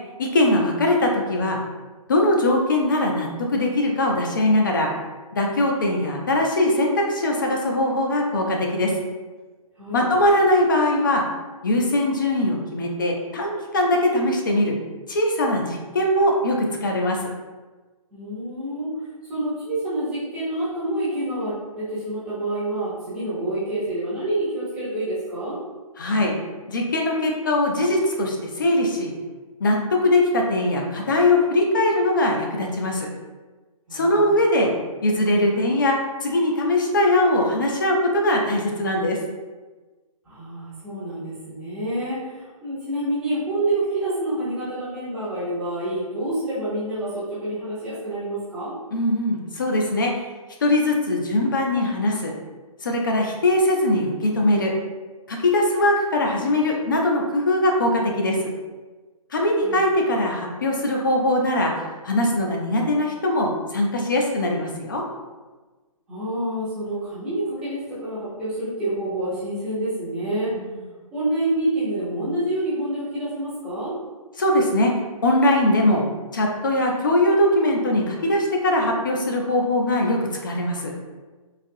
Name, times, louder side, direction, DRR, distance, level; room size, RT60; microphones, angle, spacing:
voice 1, 0.2-1.6 2.1-4.9 5.3-8.9 9.9-11.2 11.6-14.8 15.1-17.2 26.0-26.3 26.7-29.1 29.6-33.1 33.9-34.7 35.0-39.2 48.9-50.1 50.6-52.3 52.8-54.7 55.3-58.4 59.3-65.0 70.5-70.7 74.4-74.9 75.2-76.0 76.3-80.9, left 1 dB, 35° left, 1 dB, 0.5 m, -21 dB
voice 2, 9.8-10.1 18.1-25.6 33.9-34.4 40.2-48.8 59.6-59.8 66.1-70.5 71.1-74.0, right 1 dB, 5° right, -12 dB, 0.7 m, -27 dB
4.0 x 2.8 x 2.6 m, 1.3 s
hypercardioid pair, 170°, 19 cm